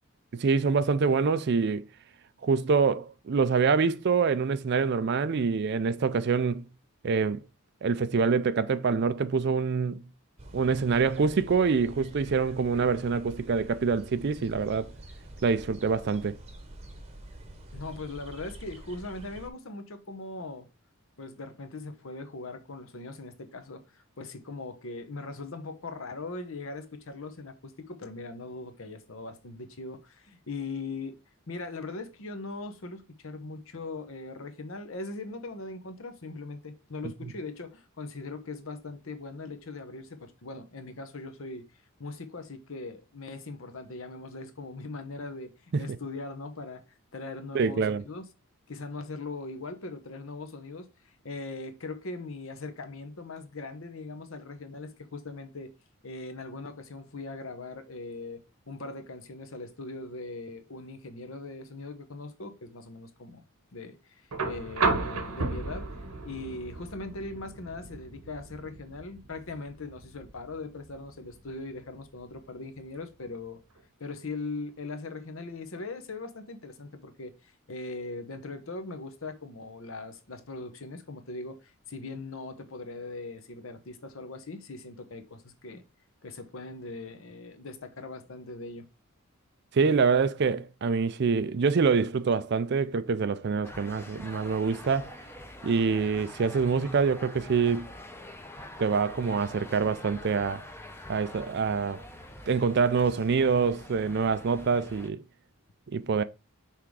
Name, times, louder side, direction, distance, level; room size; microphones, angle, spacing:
voice 1, 0.3-1.9 2.4-6.7 7.0-7.4 7.8-10.1 10.5-14.9 15.4-16.4 45.7-46.0 47.5-48.0 89.7-95.1 95.6-97.9 98.8-100.6 101.1-102.0 102.5-105.2 105.9-106.2, right 5 dB, 50° right, 0.4 m, -25 dB
sound 1, 10.4-19.5, right 1 dB, 30° right, 0.9 m, -47 dB
voice 2, 17.7-20.7 21.2-31.2 31.5-41.7 42.0-48.2 48.7-55.7 56.0-63.4 63.7-65.9 66.2-73.6 74.0-85.8 86.2-88.9, left 3 dB, 65° left, 0.9 m, -40 dB
sound 2, 64.3-72.3 73.8-73.9, right 3 dB, 85° right, 1.1 m, -34 dB
sound 3, 93.6-105.1, left 1 dB, 10° left, 0.7 m, -45 dB
5.9 x 3.6 x 4.7 m
head